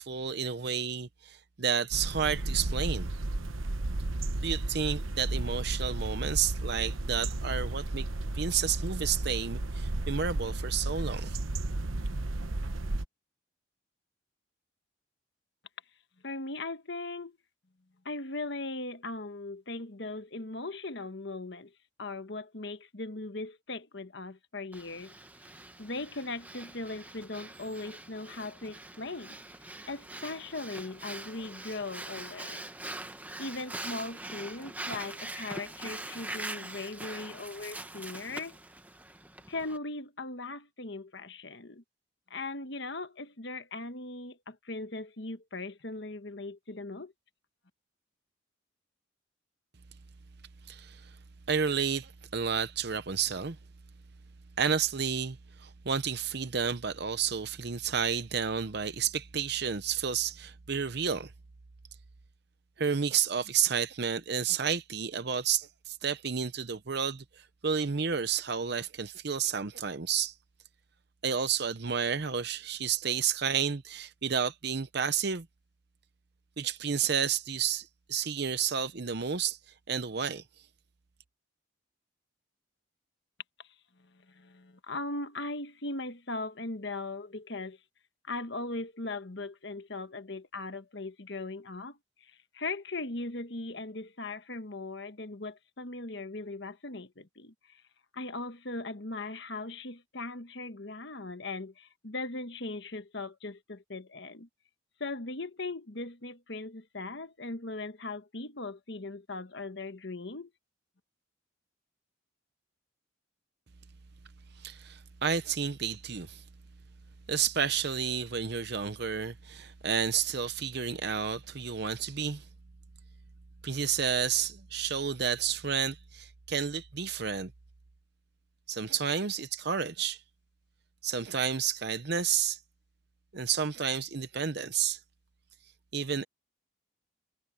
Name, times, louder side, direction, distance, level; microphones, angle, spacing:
voice 1, 0.0-3.1 4.4-8.1 8.3-11.4 50.7-51.1 51.5-53.6 54.6-61.3 62.8-70.3 71.2-75.5 76.6-79.6 79.9-80.4 114.6-116.4 117.3-122.4 123.6-127.5 128.7-130.2 131.0-132.6 133.3-135.0 135.9-136.2, right 7 dB, 55° right, 0.7 m, -31 dB
sound 1, 1.9-13.0, right 2 dB, 85° right, 1.1 m, -33 dB
voice 2, 16.2-17.4 18.0-21.7 22.0-25.1 25.8-29.4 29.9-32.6 33.4-38.6 39.5-41.8 42.3-47.1 84.0-87.8 88.3-97.8 98.1-104.5 105.0-110.5, left 2 dB, 60° left, 1.3 m, -39 dB
Breathing, 24.7-39.8, right 2 dB, 10° right, 1.2 m, -43 dB
head